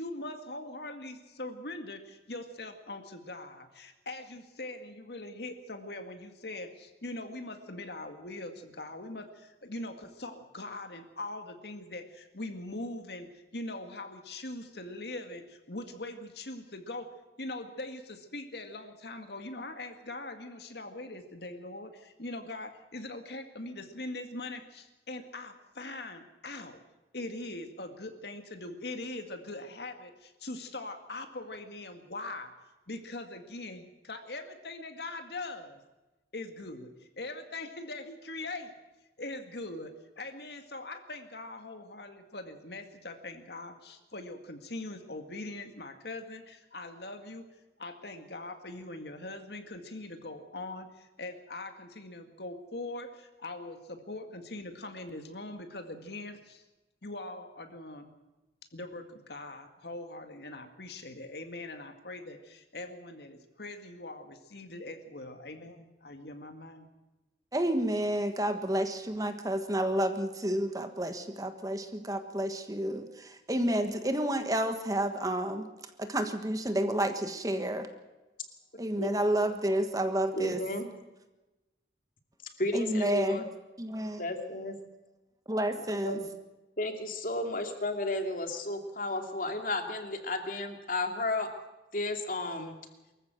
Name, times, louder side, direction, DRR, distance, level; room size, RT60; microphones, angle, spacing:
voice 1, 0.0-17.1 17.4-26.8 27.1-32.5 32.9-35.8 36.3-38.7 39.2-47.5 47.8-56.6 57.0-58.1 58.7-66.9, left 2 dB, 65° left, 6 dB, 2.1 m, -42 dB
voice 2, 67.5-75.7 76.0-77.9 78.8-80.6 82.7-83.5 83.8-84.2 85.5-86.2, right 1 dB, 20° right, 8 dB, 1.4 m, -30 dB
voice 3, 80.3-80.9 82.6-83.4 84.2-84.8 86.0-86.2 86.8-91.5 91.9-92.8, left 2 dB, 50° left, 5 dB, 2.6 m, -33 dB
24.0 x 14.5 x 7.8 m, 1.1 s
head